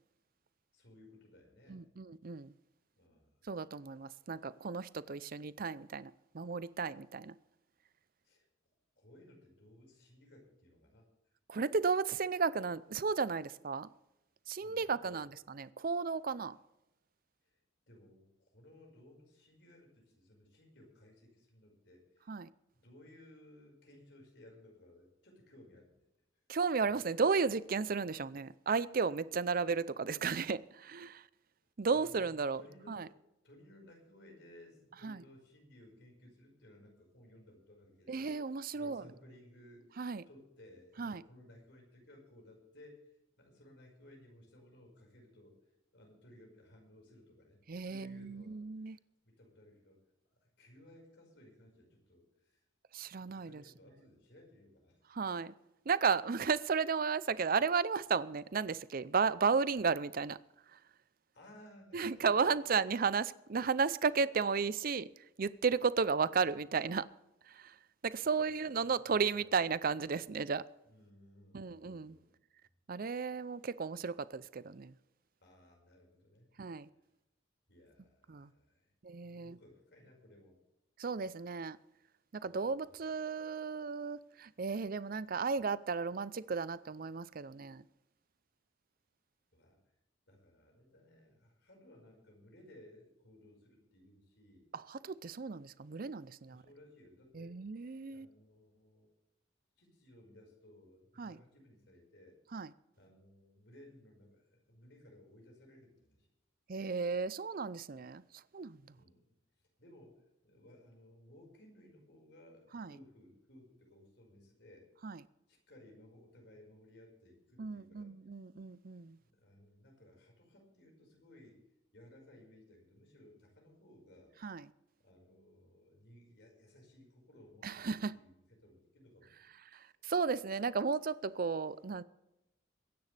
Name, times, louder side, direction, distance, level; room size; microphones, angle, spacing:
voice 1, 0.7-1.9 3.0-3.5 8.2-8.4 8.9-11.1 14.6-15.3 17.4-17.6 17.9-22.4 22.7-26.0 26.8-26.9 31.9-32.3 32.5-33.2 33.4-38.4 38.7-39.9 40.3-45.6 45.9-47.6 47.8-49.0 49.2-50.0 50.3-52.6 53.2-55.0 61.3-62.6 66.4-66.6 68.2-69.7 70.8-72.3 75.4-76.6 77.7-78.9 79.2-80.6 82.5-82.8 89.5-89.8 90.3-94.7 96.5-97.6 98.0-99.1 99.8-102.4 103.0-106.3 108.9-109.3 109.8-114.9 115.5-118.1 119.3-121.6 121.9-124.3 125.0-129.5, left 1 dB, 65° left, 5.3 m, -60 dB
voice 2, 1.7-2.5 3.5-7.4 11.5-13.9 14.5-15.3 15.6-16.6 22.3-22.5 26.5-31.2 31.8-32.6 32.9-33.1 35.0-35.2 38.1-39.0 40.0-40.2 41.0-41.2 47.7-49.0 52.9-53.6 55.1-55.5 55.9-60.4 61.9-65.1 65.4-67.1 67.5-67.7 68.0-70.6 71.5-72.1 72.9-74.9 76.6-76.9 78.3-78.5 79.0-79.6 81.0-81.8 82.3-87.8 94.7-96.6 97.3-98.3 101.2-101.4 102.5-102.7 106.7-108.2 108.5-108.8 112.7-112.9 115.0-115.2 117.6-119.2 124.4-124.7 127.6-128.1 129.7-132.0, right 5 dB, 50° right, 0.5 m, -34 dB
22.5 x 10.5 x 3.4 m
head